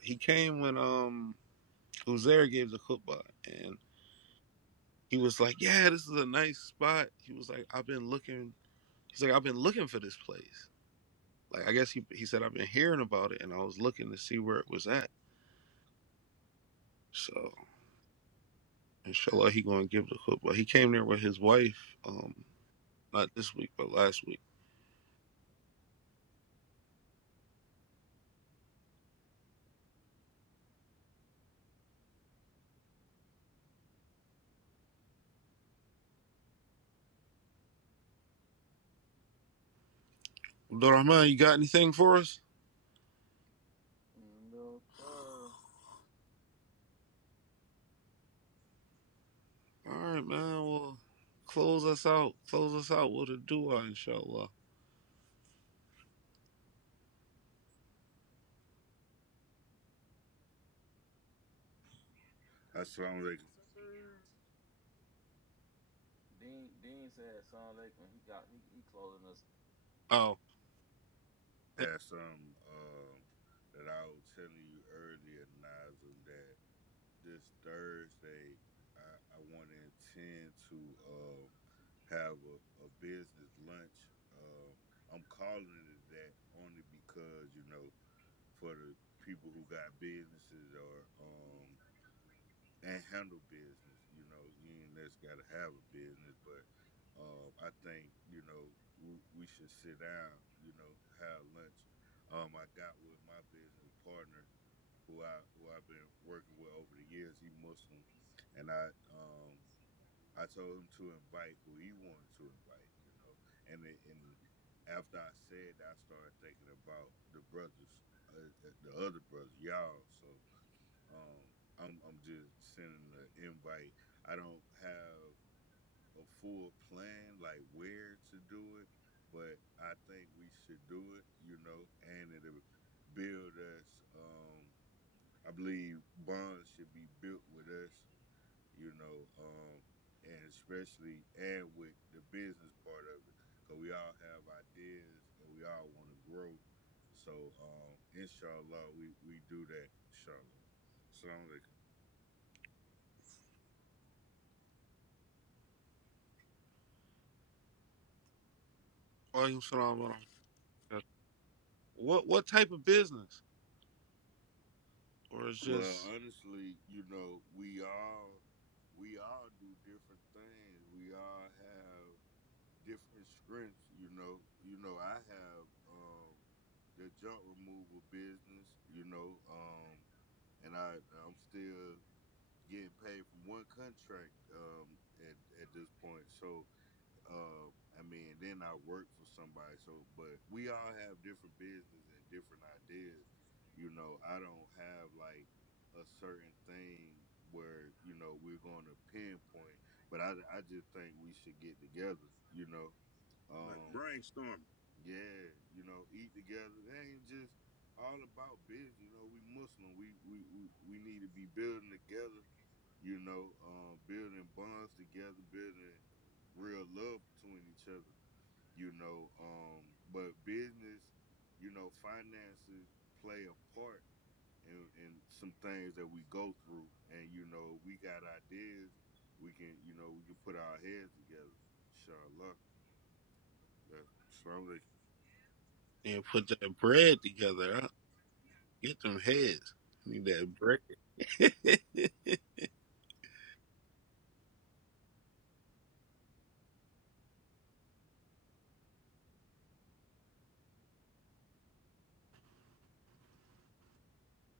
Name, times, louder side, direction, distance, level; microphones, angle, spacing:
voice 1, 0.0-1.3 1.9-3.8 5.1-8.5 9.1-10.6 11.5-15.1 17.1-17.5 19.0-22.3 23.1-24.4 40.7-42.4 49.9-51.0 51.5-54.5 70.1-70.4 159.3-160.2 160.9-161.0 162.0-163.3 165.3-165.8 236.0-237.9 238.8-239.6 240.1-240.8 241.2-242.7 243.4-243.5, right 7 dB, 75° right, 0.5 m, -31 dB
voice 2, 44.1-45.5 66.3-69.4, right 1 dB, 15° right, 2.8 m, -55 dB
voice 3, 44.9-46.1 63.8-64.3 160.1-160.4 203.6-204.7, left 4 dB, 70° left, 4.2 m, -51 dB
voice 4, 61.8-64.1 71.8-73.2 73.5-76.6 77.2-78.6 78.9-84.8 85.1-87.9 88.2-88.3 88.6-92.4 92.8-96.9 97.1-101.7 102.0-104.5 105.1-109.6 110.0-114.4 114.9-118.0 118.3-120.6 121.1-121.5 121.8-125.6 126.1-128.9 129.3-132.6 133.1-134.7 135.2-138.0 138.7-139.8 140.2-143.2 143.7-146.6 147.1-150.6 151.1-151.7 165.6-168.4 168.9-172.2 172.8-176.4 177.0-180.0 180.6-182.0 182.6-186.9 187.2-193.2 193.7-195.4 195.9-202.9 203.5-204.0 205.0-207.5 208.0-212.5 213.0-218.1 218.7-221.1 221.6-222.9 223.2-224.0 224.6-228.9 229.4-231.5 231.9-232.6 233.9-234.8 235.2-235.5 236.1-236.3 237.6-237.7 238.4-238.6, right 3 dB, 55° right, 1.4 m, -52 dB
head